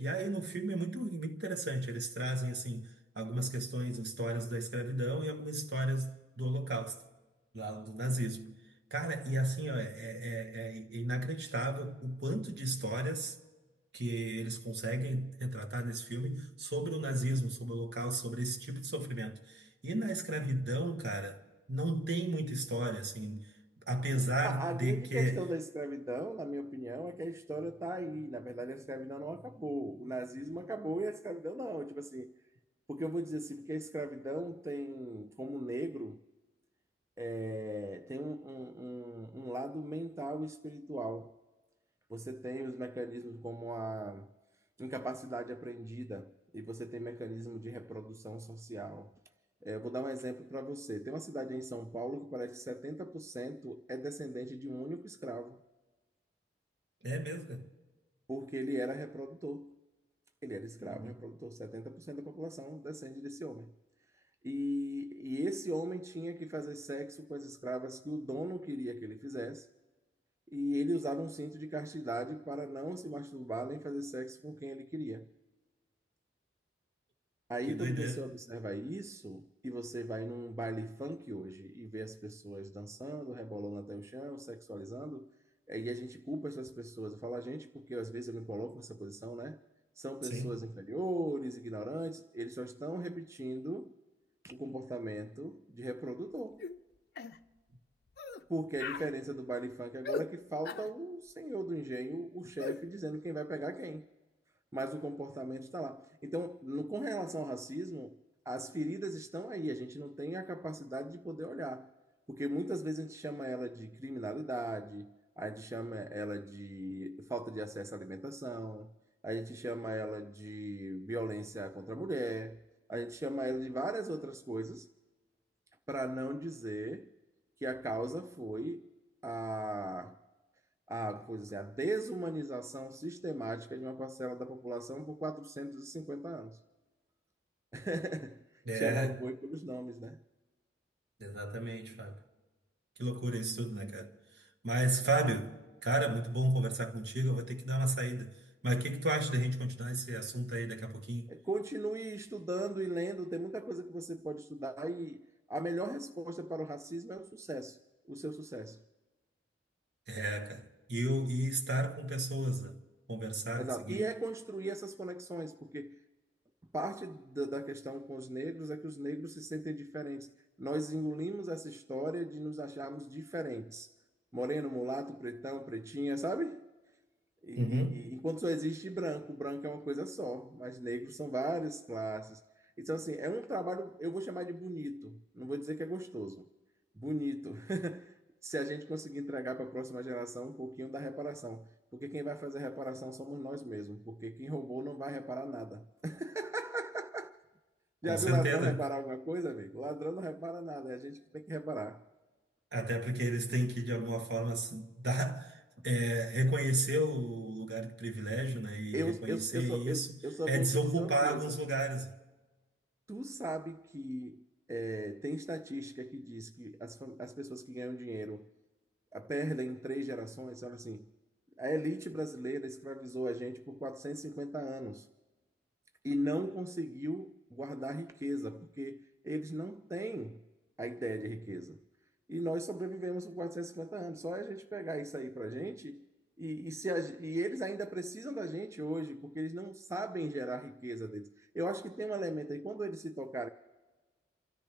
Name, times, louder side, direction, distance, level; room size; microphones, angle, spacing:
voice 1, 0.0-2.9 3.2-7.0 7.5-8.6 8.9-13.3 13.9-21.4 21.7-23.4 23.9-25.4 57.0-57.7 60.8-61.2 77.7-78.2 90.3-90.6 138.7-139.2 141.2-142.2 143.0-144.1 144.6-148.3 148.6-151.3 160.1-162.8 163.1-164.1 177.6-178.0 198.1-198.8 202.7-205.6 205.8-210.1 210.5-212.1, right 1 dB, 65° right, 1.3 m, -33 dB
voice 2, 24.4-32.3 32.9-36.2 37.2-41.4 42.1-44.3 44.8-49.1 49.6-55.6 58.3-59.8 60.4-63.7 64.4-69.7 70.5-75.3 77.5-85.3 85.7-89.6 90.0-93.9 94.4-96.7 98.5-104.1 104.7-108.2 108.5-111.9 112.3-118.9 119.2-122.6 122.9-124.9 125.9-127.1 127.6-128.9 129.2-130.2 130.9-136.6 137.7-138.4 138.7-140.2 151.3-157.8 158.1-158.8 163.5-166.0 166.7-170.3 170.6-173.9 174.3-176.7 177.4-182.4 182.8-186.5 187.0-188.1 188.4-197.4 198.0-202.0 208.9-211.5 213.1-218.5 219.1-221.1 221.6-225.1 226.0-230.4 230.8-231.8 232.3-236.1 236.4-243.5, right 1 dB, 15° right, 0.4 m, -38 dB
sound 1, 96.6-96.8 97.2-97.4 98.2-98.4 98.8-99.1 100.0-100.3 100.6-100.9 102.6-102.8, left 4 dB, 55° left, 0.5 m, -38 dB
28.5 x 13.5 x 3.4 m
head